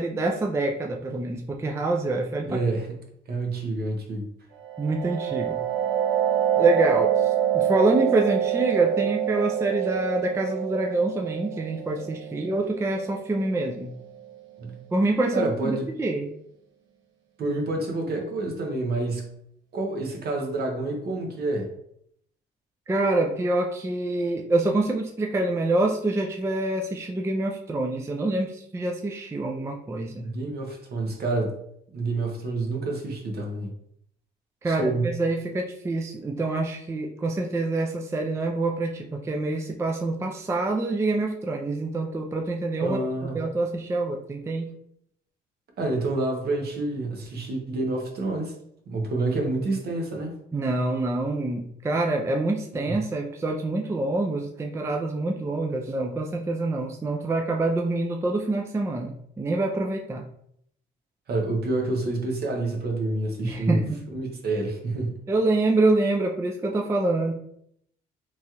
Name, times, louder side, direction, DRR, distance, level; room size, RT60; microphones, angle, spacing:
voice 1, 0.0-2.6 4.8-5.6 6.6-13.9 14.9-16.3 22.9-30.3 34.6-43.0 43.3-44.7 50.5-60.3 63.4-64.0 65.3-67.3, right 2 dB, 15° right, 2 dB, 0.3 m, -26 dB
voice 2, 2.4-3.0 3.3-4.3 14.6-14.8 15.3-15.8 17.4-19.3 19.7-21.7 30.2-31.6 31.9-33.7 34.6-35.2 42.8-43.4 45.8-48.5 48.9-50.3 52.7-53.0 61.3-63.8 64.1-65.2, right 2 dB, 55° right, 1 dB, 0.8 m, -28 dB
sound 1, 4.6-14.1, right 10 dB, 85° right, 0.6 m, -26 dB
3.0 x 2.3 x 2.8 m, 0.72 s
cardioid pair, 80°, 19 cm